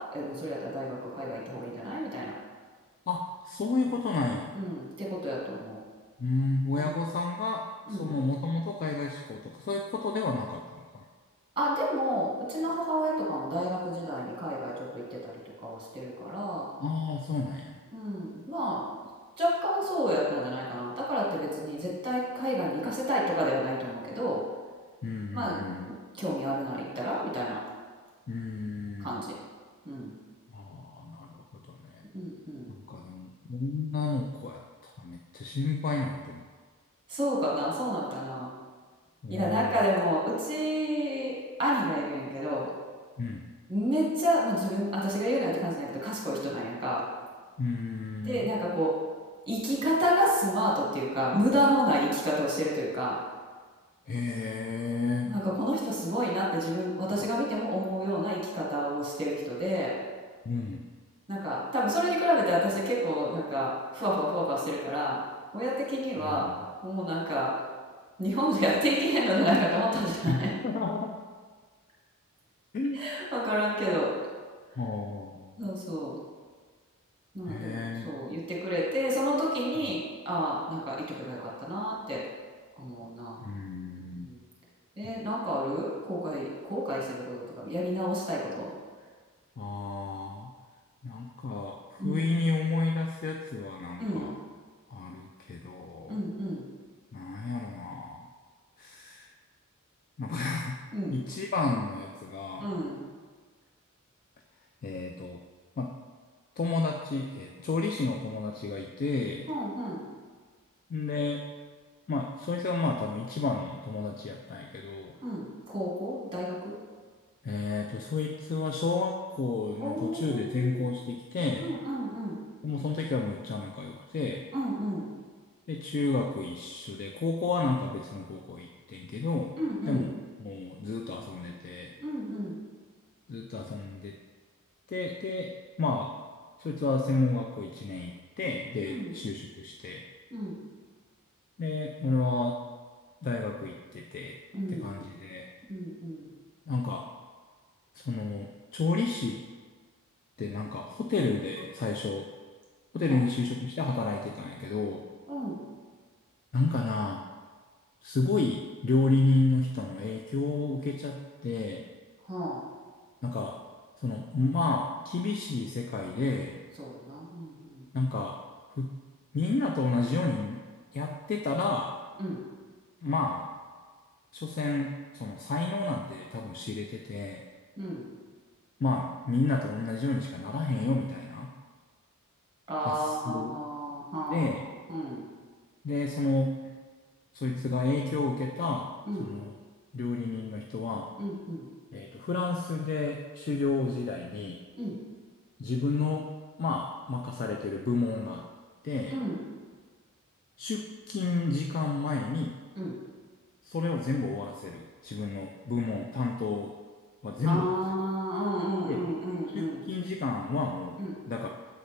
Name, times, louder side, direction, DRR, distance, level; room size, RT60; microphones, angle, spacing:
voice 1, 0.0-2.3 4.5-5.8 6.8-7.0 7.9-8.1 11.6-15.3 15.6-16.7 17.9-18.8 19.4-24.4 25.3-25.6 25.8-27.6 29.0-29.3 29.8-30.1 32.1-32.7 37.1-38.5 39.3-42.7 43.7-47.0 48.2-48.9 49.5-53.2 55.2-59.9 61.3-65.2 65.5-66.5 66.8-67.5 68.2-70.5 72.9-74.1 75.6-76.1 77.3-82.2 82.8-83.4 84.0-84.4 85.0-88.7 92.0-92.2 94.0-94.4 96.1-96.6 100.9-101.2 102.6-103.0 109.5-110.1 115.2-116.7 119.8-120.8 121.6-122.4 124.5-125.1 129.6-130.0 132.0-132.6 138.8-139.1 140.3-140.6 144.5-145.0 145.7-146.3 153.1-153.2 155.3-155.6 162.2-162.6 166.8-167.8 172.2-172.4 177.8-178.1 182.7-184.4 184.9-185.2 189.0-189.3 191.2-191.7 194.8-195.0 199.1-199.4 202.7-202.9 207.4-209.8 211.0-211.1, equal, 25° right, -4 dB, 1.6 m, -30 dB
voice 2, 3.1-4.5 6.2-11.1 16.8-17.8 25.0-25.9 28.3-29.2 30.5-32.1 32.9-36.4 39.2-39.7 43.2-43.4 47.6-48.4 54.1-55.3 60.5-60.8 66.2-66.6 70.3-71.2 72.7-73.0 74.8-75.5 77.5-78.1 83.4-84.3 89.6-90.5 91.0-94.4 94.9-96.2 97.1-98.3 98.8-99.3 100.2-100.8 101.1-102.7 104.8-105.4 105.8-105.9 106.6-109.5 110.9-111.5 112.1-115.2 117.4-121.7 122.6-124.5 125.7-129.6 129.9-130.1 130.4-131.9 133.3-134.2 134.9-136.2 136.6-140.0 141.6-142.6 143.2-144.4 144.7-145.5 146.7-147.1 147.9-149.4 150.4-152.3 152.9-155.0 156.5-157.2 158.0-161.9 163.2-163.6 164.0-166.6 167.9-168.4 168.8-168.9 169.3-170.6 170.9-172.0 173.0-173.5 174.3-177.4 178.8-181.5 182.8-183.6 184.3-184.7 185.8-186.7 187.3-189.6 189.9-191.1 191.9-194.6 195.6-198.4 198.8-199.2 200.6-202.6 203.6-206.7 207.2-207.8 208.9-209.0 209.5-211.0 211.3-211.5, left 3 dB, 40° left, 3 dB, 0.3 m, -31 dB
7.6 x 4.0 x 3.3 m, 1.5 s
head